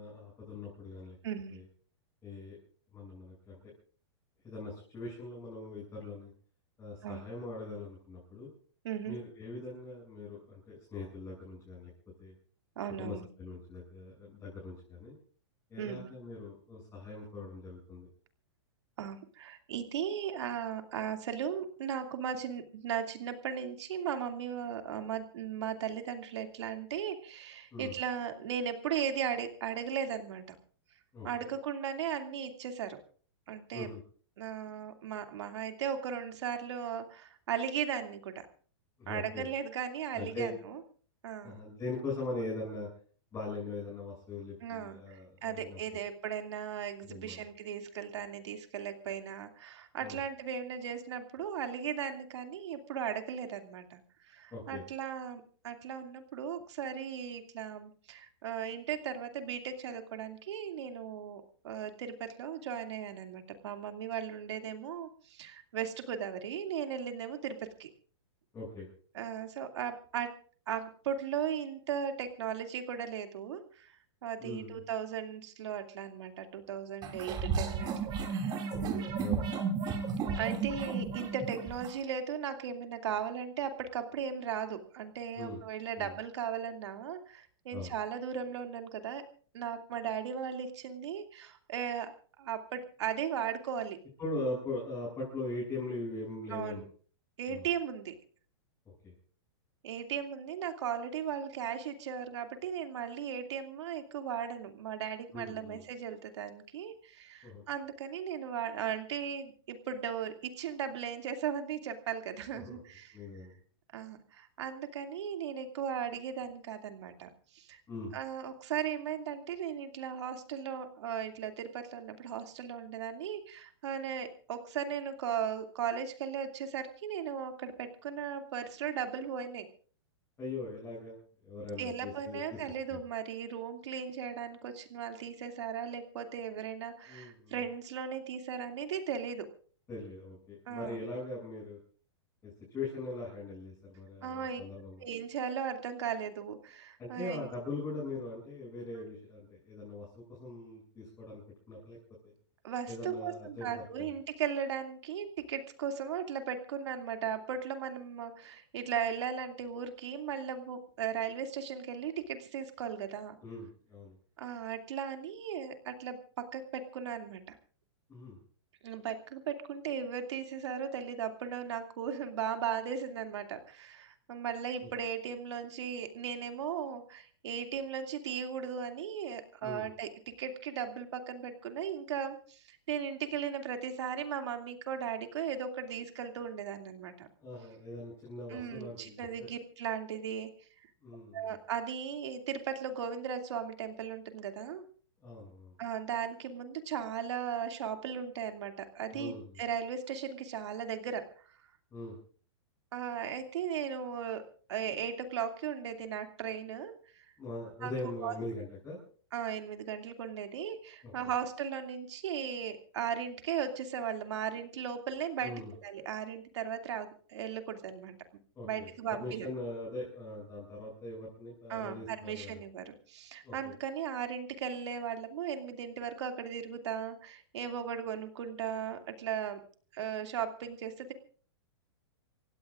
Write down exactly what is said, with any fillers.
ఆ! ఆపదున్నప్పుడు గాని, హుహు. లేకపోతే ఏ మన మనకంటే ఏదన్నా సిట్యుయేషన్‌లో మనం ఇతరులని ఆహ్, అవును. సహాయం అడగాలనుకున్నప్పుడు, హుహు. మీరు ఏ విధంగా మీరు అంటే స్నేహితుల దగ్గర నుంచి గాని, లేకపోతే కుటుంబ అవునవును. సభ్యుల నుంచి దగ్గర దగ్గర నుంచి గాని, హ్మ్. ఎలాగా మీరు సహాయం కోరడం జరుగుతుంది? అవును. ఇది ఆహ్, అసలు నాకు మా చిన్ నా చిన్నప్పటి నుంచి మా మమ్మీ వా మా మా తల్లిదండ్రులు ఎట్లా అంటే, హ్మ్. ఇట్లా నేనెప్పుడు ఏది అడి అడగలేదనమాట. ఓకే. అడగకుండానే అన్నీ ఇచ్చేసారు. అంటే హుహు. ఆహ్, మ మహా అయితే ఒక రెండు సార్లు అలిగేదాన్ని కూడా. ఓకే. అడగలేదు కానీ అంటే అలిగాను. ఆ! ఆహా! దేనికోసమని ఏదన్నా బాల్యంలో ఏదన్నా ఆ! వస్తువులిప్పి ఆహ్, అదే. అడిగినప్పుడు ఏదో ఎప్పుడైనా బొమ్మలు. ఎగ్జిబిషన్‌కి తీసుకెళ్తా అని తీసుకెళ్ళకపోయినా, హ్మ్. అట్లాంటివేమైనా జేసినప్పుడు అలిగేదాన్ని కానీ, ఎప్పుడు అడగలేదనమాట. ఓకే. అట్లా, అట్లా ఉన్నప్పుడు ఒకసారి ఇట్లా ఆహ్, ఇంటర్ తర్వాత బీటెక్ చదువుకోవడానికి నేను ఆహ్, తిరుపతిలో జాయిన్ అయ్యాననమాట. మా మమ్మీ వాళ్ళు ఉండేదేమో వెస్ట్ గోదావరి. నేనెళ్ళిందేమో తిరుపతికి. ఓకే. ఆ! సో, అప్ అట్ అప్పట్లో ఇంత టెక్నాలజీ కూడా లేదు. అది హ్మ్. 2000స్‌లో అట్లా అన్నమాట. రెండు వేల ఎనిమిది, పది అట్లా. ఆ! అయితే ఇంత టెక్నాలజీ లేదు. నాకేమైనా కావాలంటే అప్పటికప్పుడు ఏం రాదు. అంటే హ్మ్. ఒకవేళ హ్మ్. డబ్బులు కావాలన్నా నేను అవును. చాలా దూరంలో ఉన్నాను కదా! నాకు మా డ్యాడీ వాళ్ళిచ్చింది ఆహ్, అప్పట్ అదే వాడుకోవాలి. ఇప్పుడు అప్పు అప్పట్లో ఏటీఎంలు ఇవేం అవును. లేవేమో. హ్మ్. ఏటీఎం ఉంది. ఓకే. ఏటీఎం ఉంది. నాకు ఆల్రెడీ వాళ్ళు క్యాష్ ఇచ్చేవారు కాబట్టి, నేను మళ్ళీ ఏటీఎం ఎక్కువ వాడను. మా డ్యాడీకి హ్మ్. మళ్ళా హ్మ్. మెసేజ్ ఎళ్తది దానికి. హుహు. అందుకని నేను వా అంటే ఇప్పుడు ఇచ్చిన డబ్బులు ఏం చేసావని చెప్పాలి కదా! హుహు. నిజంగా. ఆ! అందుకని నేనెక్కువ అడిగేదాన్ని కాదనమాట. హ్మ్. ఆహ్, ఒకసారి ఏమైందంటే నేనిట్లా హాస్టల్‌లో ఆహ్, ఇట్లా తిరుపతిలో ఉన్నప్పుడు హాస్టల్‌లో ఉండేదాన్ని. ఆహ్, నే ఒకసారి నేను కా కాలేజ్‌కెళ్ళి వచ్చేసరికి నేను అక్కడ పెట్టుకున్న పర్స్‌లో డబ్బులు పోయినాయి. అయ్యో! ఎలాగా? ఎవరైనా ఎలా తీసి పోయినాయో తెలీదు. తీసేసారా? మరి రూమ్ క్లీన్ చేయడానికొచ్చిన వాళ్ళు తీసేసారా? లేకపోతే ఎవరైనా హ్మ్. హ్మ్. ఫ్రెండ్స్‌లోనే తీసారా అనేది తెలీదు. తెలియదు. ఓకే. ఆ! మరి ఎలాగా మీరు ఈ సిట్యుయేషన్ ఎలా హ్యాండిల్ చేశారు మరి ఆ ఆ! సందర్భంలో? ఏం చేయాలో అర్థం కాలేదు. అంటే ఆ ఆహ్, డబ్బులు గూడా మీరు అంటే వేరే విష అంటే ఏదన్నా వస్తువు కోసం తీసుకోవడానికి పెట్టుకున్నారా? లేకపోతే వస్తువు ఏదన్నా కోసం అర్జెంట్ కాదు. వర్కా? ఇంటికెళ్ళడానికి టికెట్స్ కోసం అట్లా పెట్టుకున్నా అనమాట. అప్పట్లో మనం ఇట్లా ఎళ్ళాలంటే ఊరికి మళ్ళా వు రైల్వే స్టేషన్‌కెళ్ళి టికెట్స్ తీసుకోవాలి గదా! హ్మ్. అవును. ఆ! అట్లా అని అట్లా పక్కకు పెట్టుకున్నా అనమాట. హ్మ్. హ్మ్. పక్కకు పెట్టుకుంటే ఎవరు తీసేసారో తెలీదు. అప్పుడు నాకు బా బాధేసిందనమాట. మళ్ళా హ్మ్. ఇప్పుడు ఏటీఎంలోంచి నేనేమో ఏటీఎంలోంచి తీయగూడదు అని ఆహ్, హ్మ్. టి టికెట్‌కి డబ్బులు పక్కన పెట్టుకున్నా. ఇంకా నేను ఇంటికెళ్ళిన ప్రతిసారి మా మమ్మీకో, డ్యాడీకో ఏదో ఒకటి తీసుకెళ్తూ ఉండేదాన్ననమాట. ఆహా! ఏదన్నా చిన్న వస్తువు హ్మ్. లాంటిది చిన్నది తెస్తే గిఫ్ట్ లాంటిది. హ్మ్. హ్మ్. ఆహ్, అది తిరుపతిలో గోవిందరాజ స్వామి టెంపుల్ ఉంటుంది గదా! అవును. అవును. ఆ! దానికి ముందు చాలా షాపులుంటాయన్నమాట. అది హ్మ్. హ్మ్. రైల్వే స్టేషన్‌కి చాలా దగ్గర. హ్మ్. ఆ! అయితే నేను ఎ 8:00కి ఉండేది నాకు ట్రైను. ఆ! నాకు ఉదయం హాస్ ఎనిమిది గంటలకా? ఆ! ఎనిమిది గంటలకుండేది. ఆ ఓకే. హాస్టల్‌లో నుంచి 6కే వచ్చేసేవాళ్ళం. ఆరు లోపలనే హ్మ్. బయటికెళ్ళాలి. ఆరు తర్వాత రా ఎళ్ళకూడదనమాట. ఓకే. బయటికి పంపియరు. పర్మిషన్ అదే ఆహ్, దాని తర్వాత ఎవరిని ఆ! అలో చేసేవారు పర్మిషన్ గాదు. ఇవ్వరు. ఓకే. అందుకని 6కెళ్ళేవాళ్ళము. ఎనిమిది వరకు అక్కడ తిరుగుతా, ఏవో ఒకటి కొనుక్కుంటా, అట్లా ఆహ్, షాపింగ్ చేస్తే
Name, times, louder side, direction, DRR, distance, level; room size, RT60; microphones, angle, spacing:
voice 1, 0.0-1.2 1.5-1.6 2.2-2.6 2.9-3.6 4.4-6.3 6.8-8.5 9.0-11.9 12.2-12.3 13.0-15.2 15.7-18.1 27.7-27.9 31.1-31.5 33.7-34.0 39.0-39.5 40.1-40.5 41.4-42.9 43.3-45.8 47.0-47.4 50.0-50.2 54.5-54.8 68.5-68.9 74.4-74.8 78.7-79.4 85.3-85.6 86.0-86.1 87.7-87.9 94.2-96.8 97.5-97.6 99.0-99.1 105.3-105.8 107.4-107.6 112.5-112.8 113.1-113.5 117.9-118.1 130.4-131.2 131.4-132.4 132.9-133.0 137.1-137.6 139.9-141.8 142.7-145.0 147.0-151.4 151.7-152.0 152.9-154.1 163.4-164.1 168.1-168.4 174.8-174.9 179.6-179.9 187.4-189.5 191.0-191.5 195.2-195.7 199.1-199.6 201.9-202.2 207.4-209.0 211.0-211.1 215.4-215.7 218.6-222.6 223.4-223.6, left 2 dB, 20° left, -5 dB, 7.6 m, -41 dB
voice 2, 1.2-1.6 7.0-7.2 8.8-9.2 12.8-13.3 15.8-16.1 19.0-30.6 31.2-33.0 33.5-33.9 34.4-38.5 39.1-40.8 41.2-41.6 44.6-54.0 54.3-67.9 69.1-70.4 70.7-73.9 74.2-79.0 80.4-89.3 89.5-94.0 96.5-96.8 97.4-98.1 99.8-113.2 113.9-117.8 118.1-129.7 131.8-139.5 140.7-141.1 144.2-144.6 145.0-147.5 152.6-163.4 164.4-167.6 168.8-187.3 188.5-190.5 191.3-194.8 195.8-201.3 202.9-204.4 204.7-207.2 207.8-208.3 209.3-218.2 218.6-219.5 221.7-229.6 229.9-231.1, right 8 dB, 70° right, 5 dB, 2.6 m, -37 dB
sound 1, 77.0-82.0, right 5 dB, 25° right, 2.5 m, -33 dB
28.5 x 16.5 x 2.5 m, 0.43 s
hypercardioid pair, 140°, 15 cm